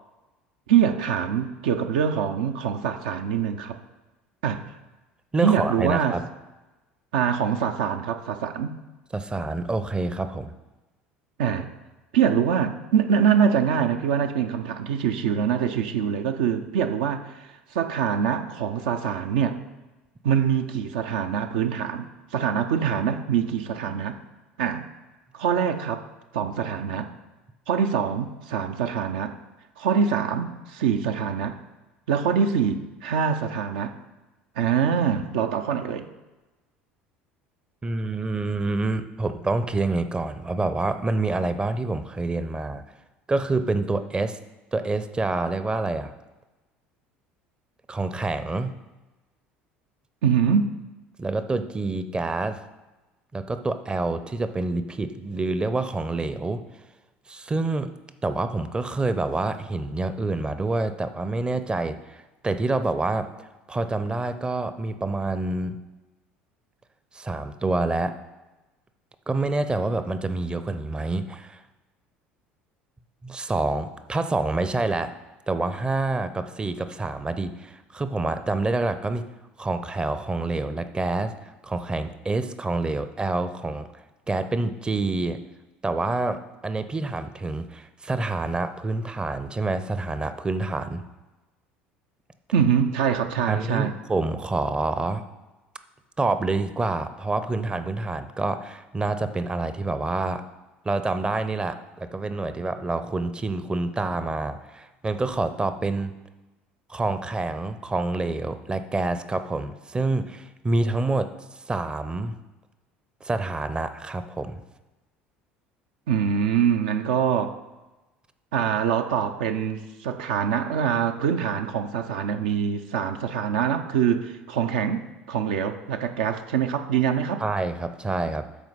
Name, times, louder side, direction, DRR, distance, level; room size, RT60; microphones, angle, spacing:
voice 1, 0.7-3.8 4.4-4.6 5.4-6.2 7.1-8.8 11.4-11.7 12.1-19.6 20.2-24.2 24.6-24.9 25.3-26.0 26.3-27.1 27.7-29.3 29.8-31.6 32.1-33.9 34.6-36.1 50.2-50.7 92.5-94.0 116.1-117.6 118.5-127.4, right 7 dB, 65° right, 7 dB, 0.5 m, -24 dB
voice 2, 5.3-6.2 9.1-10.5 37.8-42.8 43.3-44.4 44.7-46.1 47.9-48.7 51.2-52.6 53.3-56.6 57.3-57.9 58.2-63.3 63.7-65.8 67.1-68.1 69.3-71.6 73.2-75.1 75.5-79.2 79.6-83.9 84.3-85.4 85.8-91.0 93.5-95.2 96.2-100.4 100.8-106.1 106.9-112.3 113.2-114.6 127.4-128.5, right 2 dB, 15° right, 10 dB, 0.6 m, -27 dB
13.0 x 4.4 x 4.0 m, 1.1 s
figure-of-eight pair, 65°, 6 cm